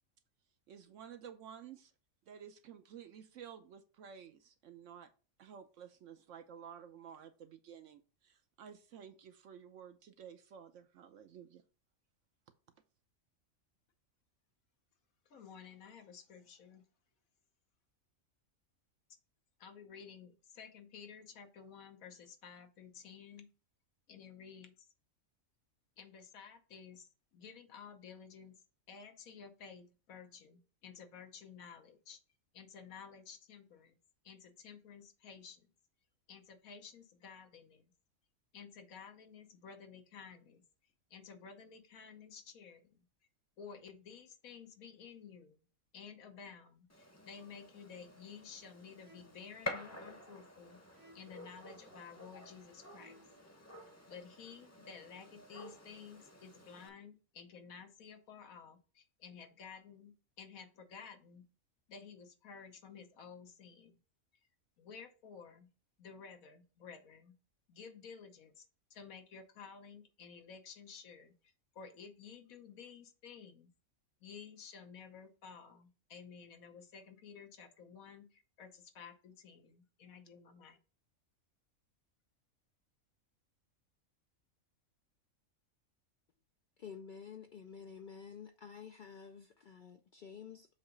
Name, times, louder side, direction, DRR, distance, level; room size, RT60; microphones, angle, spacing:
voice 1, 0.7-1.9 2.3-5.1 5.4-11.6, right 8 dB, 70° right, 8 dB, 0.9 m, -53 dB
voice 2, 15.3-16.8 19.6-23.5 24.1-24.9 26.0-28.5 28.9-32.2 32.5-34.0 34.2-35.7 36.3-37.9 38.5-40.6 41.1-43.0 43.6-45.6 45.9-50.8 51.1-53.2 53.8-61.5 61.9-64.0 64.8-65.7 66.0-67.3 67.7-73.7 74.2-80.8, left 6 dB, 85° left, 6 dB, 1.4 m, -53 dB
Gunshot gunfire, 46.9-56.9, left 1 dB, 15° left, 0.7 m, -50 dB
sound 1, 47.3-47.7 49.0-49.6 50.9-51.5 52.9-53.5, equal, 35° right, 0.6 m, -63 dB
voice 3, 86.8-90.7, left 7 dB, 70° left, 6 dB, 0.4 m, -50 dB
7.1 x 2.9 x 5.1 m, 0.36 s
omnidirectional pair, 1.4 m